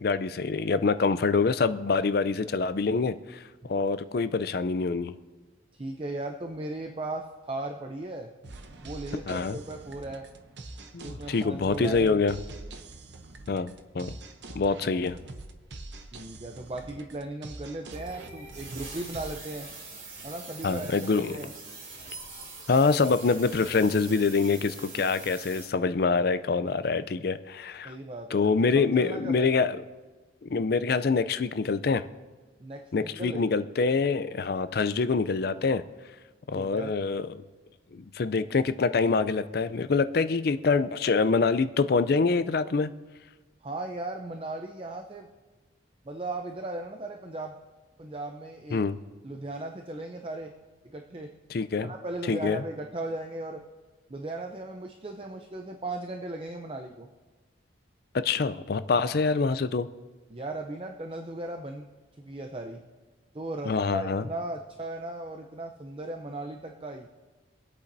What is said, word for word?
गाड़ी सही रहेगी, अपना कंफर्ट होगा, सब बारी बारी से चला भी लेंगे और कोई परेशानी नहीं होनी। ठीक है यार, तो मेरे पास थार पड़ी है, वो ले लेते हैं, फोर हाँ, बाय फोर है, तो उसमें ठीक हो, पाँच सौ बहुत ही सही हो गया। बैग। हाँ हाँ, बहुत सही है। ठीक है, तो बाकी की प्लानिंग हम कर लेते हैं, तो एक ग्रुप भी बना लेते हैं, है ना, सभी हाँ, साथ एक ग्रुप। चलेंगे। हाँ, सब अपने अपने प्रेफरेंसेस भी दे देंगे, किसको क्या कैसे समझ में आ रहा है, कौन आ रहा है, ठीक है। सही बात है। तो तो मेरे कब मे, चलना चाहता मेरे है? क्या, मेरे ख्याल से नेक्स्ट वीक निकलते हैं। नेक्स्ट वीक नेक्स्ट वीक निकल। निकलते हैं, हाँ, थर्सडे को निकल जाते हैं। ठीक और है। अ, फिर देखते हैं कितना टाइम आगे लगता है। मेरे को लगता है कि कितना च- मनाली तो पहुंच जाएंगे एक रात में। हाँ यार, मनाली यहाँ से, मतलब आप इधर आ जाना ना सारे, पंजाब, पंजाब में एक, हम्म। लुधियाना से चलेंगे सारे इकट्ठे, ठीक है। है ना, पहले ठीक है। लुधियाना पे इकट्ठा हो जाएंगे, और लुधियाना से हमें मुश्किल से मुश्किल से पाँच घंटे लगेंगे मनाली को। अच्छा, बहुत पास है यार वहां से तो। यार अभी ना टनल्स वगैरह बन चुकी है सारी, तो हाँ हाँ रास्ता हाँ। इतना अच्छा है ना, और इतना सुंदर है मनाली तक का ही।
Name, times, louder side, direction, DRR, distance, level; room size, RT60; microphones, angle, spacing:
voice 1, 0.0-5.2 9.3-9.6 10.9-12.4 13.5-14.2 14.5-15.2 20.6-21.4 22.7-27.9 28.3-29.8 30.4-32.0 32.9-35.8 36.5-37.3 37.9-42.9 48.7-49.0 51.5-51.9 52.3-52.6 58.2-59.9 63.6-64.3, left 4 dB, 50° left, 13 dB, 0.4 m, -25 dB
voice 2, 5.8-8.3 8.8-10.3 11.0-12.2 16.1-19.7 20.2-21.5 27.8-28.5 29.0-29.5 32.6-33.4 36.5-36.9 43.6-45.3 46.0-47.5 48.0-48.8 49.2-50.5 50.9-51.3 51.8-53.6 54.1-57.1 59.0-59.2 60.3-61.9 62.2-62.8 63.3-67.1, right 2 dB, 30° right, 3 dB, 0.5 m, -37 dB
sound 1, 8.4-19.3, right 2 dB, 65° right, 0.8 m, -44 dB
sound 2, 17.9-25.7, right 3 dB, 85° right, 2.4 m, -44 dB
25.0 x 8.4 x 2.7 m, 1.3 s
head